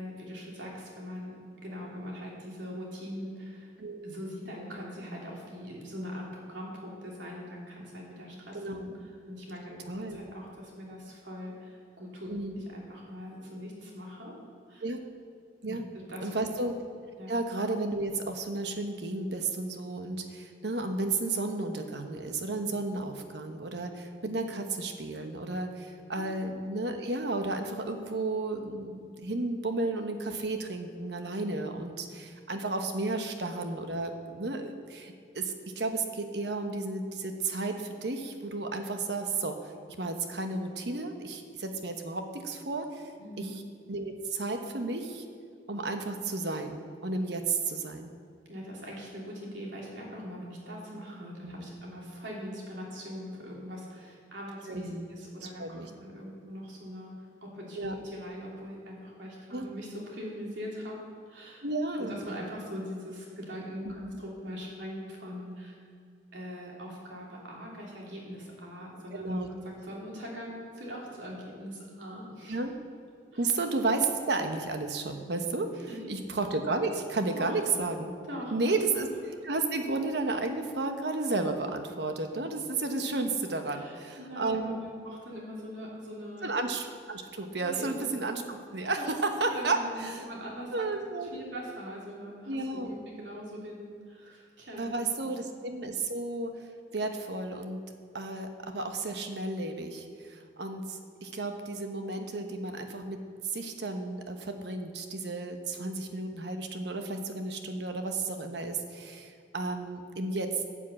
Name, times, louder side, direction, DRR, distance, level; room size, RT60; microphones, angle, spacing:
voice 1, 0.0-3.7 4.0-14.4 14.7-14.8 15.6-16.5 17.2-17.4 26.2-26.3 43.2-43.5 48.5-57.1 57.4-61.0 61.3-61.6 61.9-65.8 66.3-72.6 73.3-73.4 75.9-76.0 77.3-77.6 78.2-78.7 83.7-86.5 87.5-87.9 88.3-88.5 89.0-89.1 89.5-90.9 91.2-94.9, equal, 90° right, -3 dB, 3.1 m, -42 dB
voice 2, 8.5-8.9 9.9-10.3 12.3-12.6 14.8-15.0 15.6-15.8 16.2-16.7 17.3-39.6 40.0-43.1 43.4-43.5 43.9-45.2 45.7-48.1 51.4-51.7 54.7-55.1 55.4-55.9 57.7-57.9 59.5-59.7 61.6-62.2 63.8-64.1 69.1-69.8 72.5-72.7 73.4-75.7 76.1-78.1 78.5-79.1 79.4-84.8 86.4-90.2 90.7-91.3 92.5-92.9 94.8-96.5 96.9-97.8 98.1-103.2 103.4-110.7, right 3 dB, 70° right, 5 dB, 1.1 m, -33 dB
12.5 x 5.6 x 8.4 m, 2.3 s
head